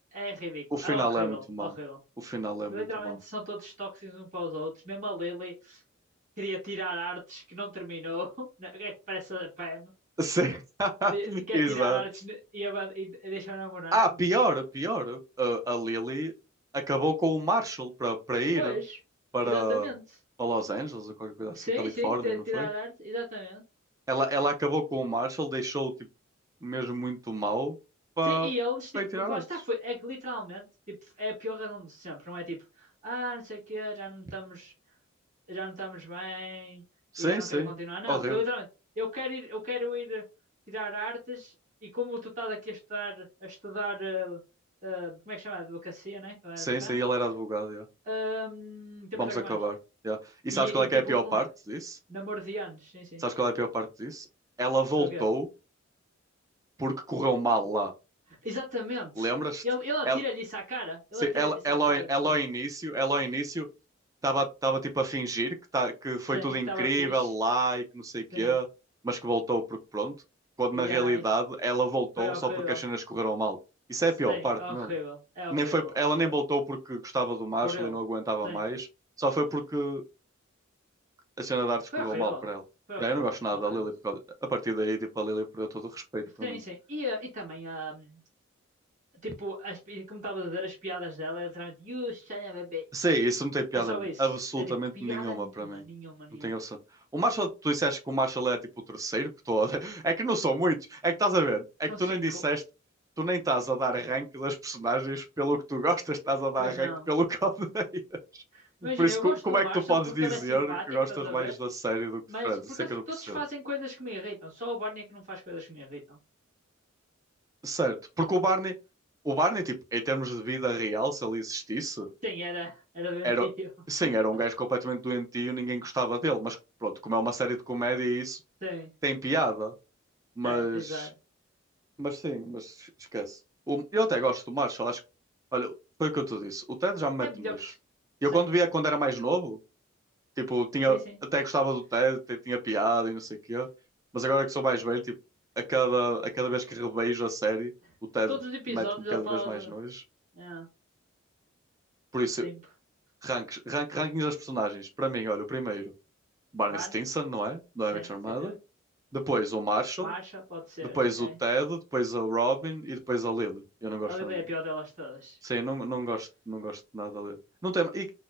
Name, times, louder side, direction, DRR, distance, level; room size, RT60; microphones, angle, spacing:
voice 1, 0.1-2.0 2.7-5.8 6.4-9.9 11.1-14.1 18.5-19.0 19.4-20.0 21.5-23.6 28.2-34.7 35.5-36.8 37.2-38.6 38.9-40.2 40.7-41.5 41.8-44.4 44.8-46.9 48.0-49.6 50.5-51.4 52.1-53.2 55.0-55.2 58.4-59.3 59.6-62.3 66.3-67.3 68.3-68.6 70.7-71.2 72.2-72.8 74.3-76.4 77.6-77.9 78.4-78.6 81.9-82.5 82.9-83.9 86.4-88.2 89.2-93.2 93.7-94.7 94.9-96.5 101.9-102.4 106.6-107.1 108.5-111.5 112.3-116.2 122.2-123.7 124.0-124.1 128.6-128.9 130.4-131.1 137.2-137.7 138.3-138.5 140.9-141.2 148.3-149.7 150.3-150.7 152.4-152.6 156.7-157.0 157.9-158.5 160.0-161.4 164.1-165.4, left 1 dB, 35° right, -4 dB, 1.8 m, -36 dB
voice 2, 0.7-1.7 2.2-3.2 10.2-12.0 13.9-16.3 16.7-18.8 19.3-19.9 20.4-22.7 24.1-25.9 26.6-27.8 28.2-28.5 28.9-29.4 37.1-37.7 38.1-38.4 46.6-47.8 49.1-49.8 50.0-50.2 50.4-52.0 53.2-54.3 54.6-55.5 56.8-57.9 59.2-59.6 60.1-60.2 61.2-63.7 64.2-68.7 69.0-70.1 70.6-73.6 73.9-74.9 75.5-78.9 79.2-80.0 81.4-82.6 83.0-84.2 84.5-86.6 92.9-95.8 96.4-96.8 97.1-98.6 98.9-102.6 103.2-108.0 108.3-108.4 109.0-112.6 112.9-113.4 117.6-118.7 119.2-122.1 123.2-123.5 123.9-128.4 129.0-129.7 130.4-131.1 132.0-133.4 133.7-135.0 135.5-135.7 136.0-137.7 138.2-139.6 140.4-141.0 141.3-143.7 144.1-145.1 145.6-147.7 148.1-148.4 148.7-148.9 149.1-150.0 152.1-152.5 153.2-155.9 156.5-158.6 159.1-160.1 160.8-164.4 165.4-167.4 167.6-168.1, right 2 dB, 15° right, 5 dB, 0.4 m, -29 dB
4.1 x 2.0 x 2.4 m, 0.29 s
head